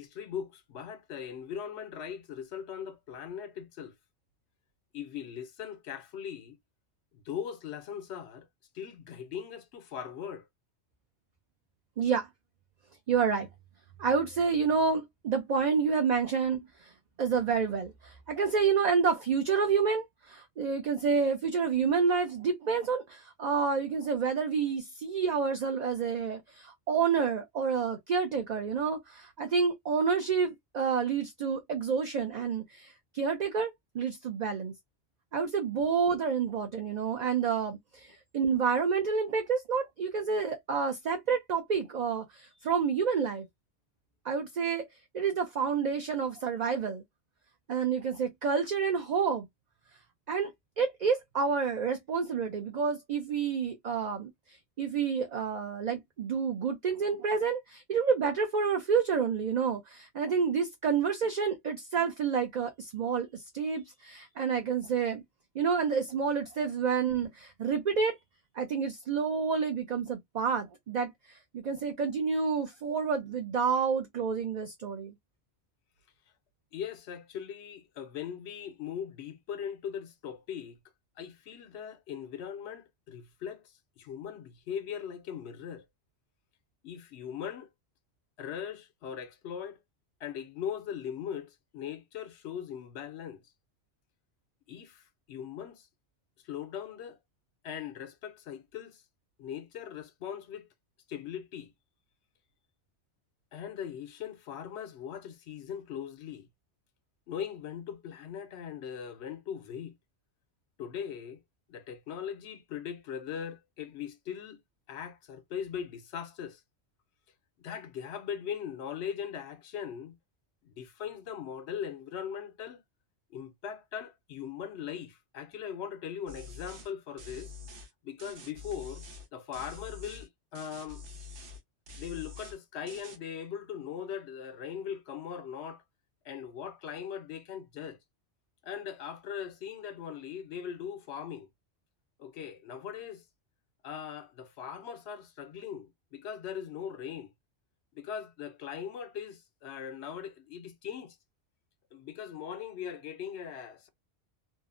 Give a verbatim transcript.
history books, but the environment rights result on the planet itself. If we listen carefully, those lessons are still guiding us to forward. Yeah, you are right. I would say, you know, the point you have mentioned is a very well. I can say, you know, and the future of human, you can say future of human life depends on, uh, you can say whether we see ourselves as a owner or a caretaker. You know, I think ownership uh, leads to exhaustion and caretaker leads to balance. I would say both are important, you know, and uh, environmental impact is not, you can say, a separate topic uh, from human life. I would say it is the foundation of survival, and you can say culture and hope. And it is our responsibility, because if we um, if we uh, like do good things in present, it will be better for our future only, you know. And I think this conversation itself feel like a small steps, and I can say, you know, and the small steps when repeated, I think it slowly becomes a path that, you can say, continue forward without closing the story. Yes, actually, uh, when we move deeper into this topic, I feel the environment reflects human behavior like a mirror. If human rush or exploit and ignores the limits, nature shows imbalance. If humans slow down the and respect cycles, nature responds with stability. And the Asian farmers watch season closely, knowing when to plant it and uh, when to wait. Today, the technology predict weather, yet we still act surprised by disasters. That gap between knowledge and action defines the model environmental impact on human life. Actually, I want to tell you an example for this, because before the farmer will um, they will look at the sky and they able to know that the rain will come or not, and what climate they can judge. And after seeing that only they will do farming. Okay, nowadays uh, the farmers are struggling because there is no rain, because the climate is uh, nowadays it is changed. Because morning we are getting a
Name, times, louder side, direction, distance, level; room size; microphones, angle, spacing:
voice 1, 0.0-3.9 4.9-6.6 7.1-8.5 8.7-10.4 76.7-80.8 81.2-85.8 86.8-87.7 88.4-89.8 90.2-93.4 94.7-95.9 96.4-97.2 97.6-99.0 99.4-100.7 101.1-101.7 103.5-106.5 107.3-110.0 110.8-111.4 111.7-114.6 114.9-116.6 117.6-120.2 120.6-122.8 123.3-127.5 128.0-129.0 129.3-131.0 132.0-135.8 136.2-138.0 138.6-141.5 142.2-143.2 143.8-147.3 147.9-151.2 151.9-153.9, left 8 dB, 75° left, 0.9 m, -40 dB
voice 2, 12.0-12.3 13.1-13.5 14.0-16.9 17.2-34.7 35.3-43.5 44.2-44.9 45.1-47.0 47.7-49.5 50.3-50.5 50.8-54.3 54.8-65.2 65.5-68.2 68.5-75.1, right 6 dB, 55° right, 0.5 m, -29 dB
sound 1, 126.3-126.9 127.2-127.9 128.2-129.3 129.5-130.3 130.6-131.6 131.9-132.6 132.9-133.2, left 3 dB, 85° right, 1.1 m, -46 dB
2.7 x 2.0 x 2.4 m
omnidirectional pair, 1.1 m